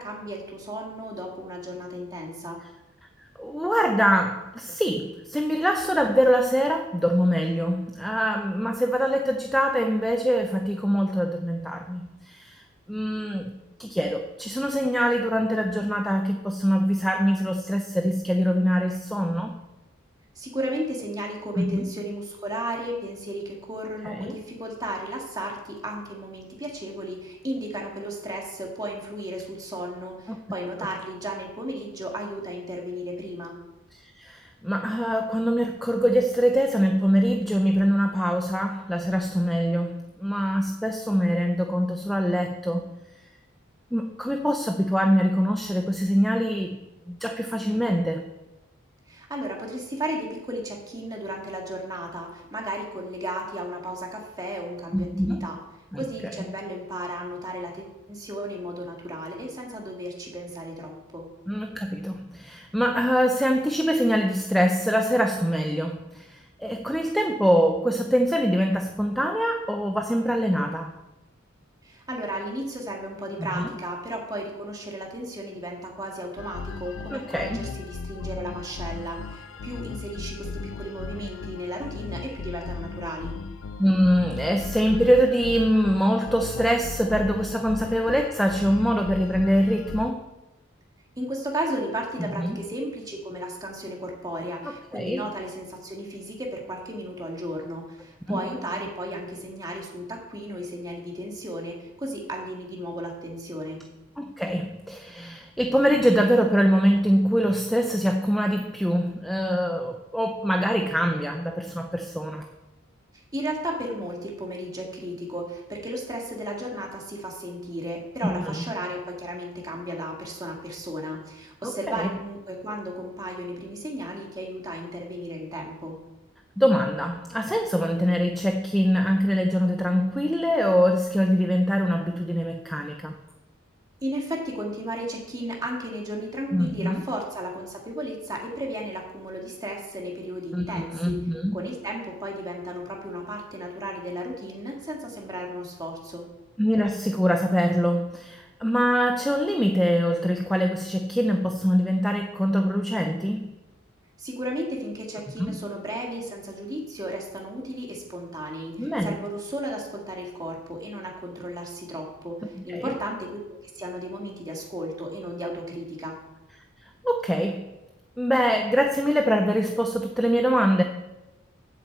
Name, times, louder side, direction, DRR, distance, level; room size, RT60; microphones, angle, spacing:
voice 1, 0.0-2.6 20.4-33.5 49.1-55.6 56.0-61.3 71.8-83.3 91.2-103.8 113.3-126.0 134.0-141.2 141.5-146.3 154.2-166.2, right 1 dB, 20° right, 0 dB, 2.0 m, -34 dB
voice 2, 3.4-12.6 12.9-19.5 21.6-21.9 24.0-24.4 30.3-30.4 34.0-42.9 43.9-46.8 47.1-48.2 54.9-55.5 55.9-56.3 61.5-70.9 73.4-73.7 77.1-77.6 83.8-90.3 92.4-92.6 94.9-95.3 98.3-98.4 104.2-112.5 118.2-118.6 121.6-122.1 126.6-133.2 136.5-137.0 140.5-141.6 146.6-153.5 155.4-155.6 158.8-159.2 162.7-162.9 167.0-167.7 168.2-170.8, equal, ahead, 4 dB, 0.5 m, -24 dB
sound 1, 76.4-90.1, left 4 dB, 70° left, 0.4 m, -37 dB
7.9 x 7.1 x 8.0 m, 1.0 s
head